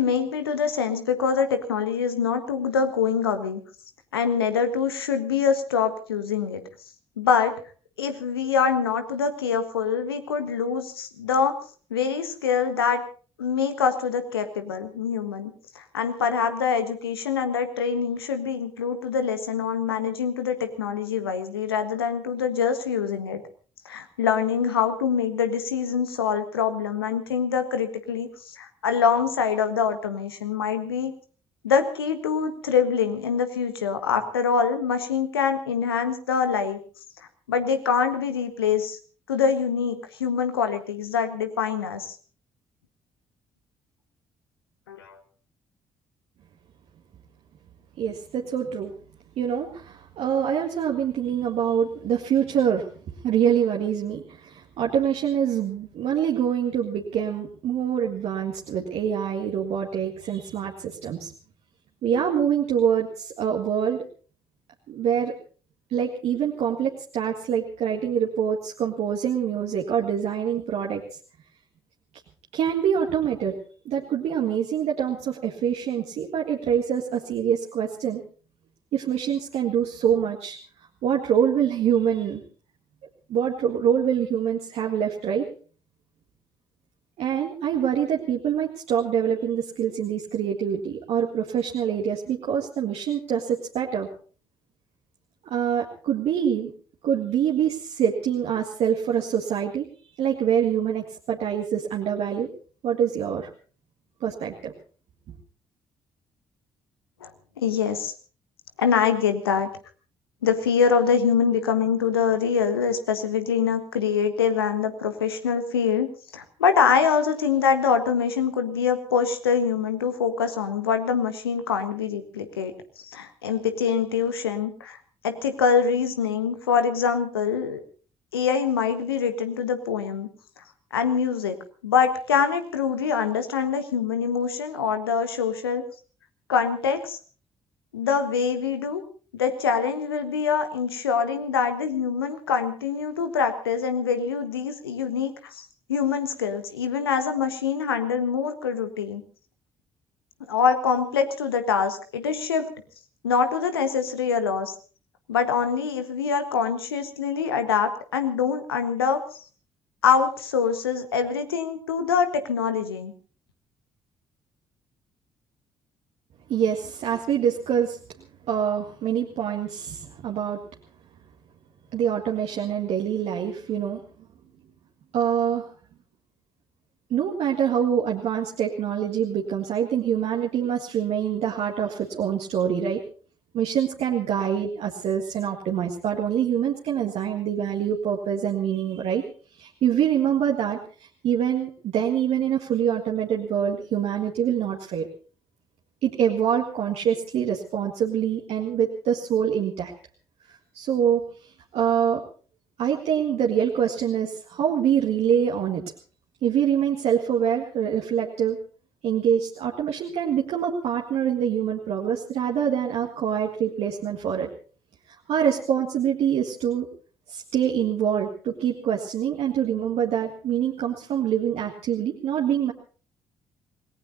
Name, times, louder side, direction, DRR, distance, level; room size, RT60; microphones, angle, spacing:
voice 1, 0.0-3.6 4.1-6.6 7.2-7.6 8.0-11.6 11.9-13.0 13.4-23.4 23.8-31.1 31.6-36.8 37.5-39.0 39.3-42.2 44.9-45.2 107.2-107.3 107.6-108.1 108.8-109.7 110.4-116.1 116.3-122.7 123.0-125.0 125.2-127.8 128.3-130.3 130.9-131.6 131.8-135.8 136.5-137.2 137.9-139.0 139.3-149.2 150.5-152.7 153.2-154.7 155.3-159.2 160.0-163.1, left 6 dB, 85° left, 9 dB, 1.4 m, -24 dB
voice 2, 48.0-48.9 49.4-52.9 53.2-61.3 62.0-64.0 64.9-65.3 65.9-71.0 72.5-73.6 73.9-78.2 78.9-80.6 81.0-82.4 83.3-85.5 87.2-94.1 95.4-96.7 97.0-99.9 100.2-102.5 102.8-103.5 104.2-104.7 166.5-168.0 168.5-170.6 171.9-174.0 175.1-175.7 177.1-183.0 183.5-189.2 189.6-190.8 191.2-195.1 196.0-199.9 200.5-201.2 201.7-202.2 202.8-205.8 206.4-208.6 209.0-214.5 215.3-216.9 217.3-222.7, right 9 dB, 60° right, -1 dB, 1.9 m, -25 dB
27.0 x 19.0 x 2.7 m, 0.38 s
figure-of-eight pair, 45°, 12 cm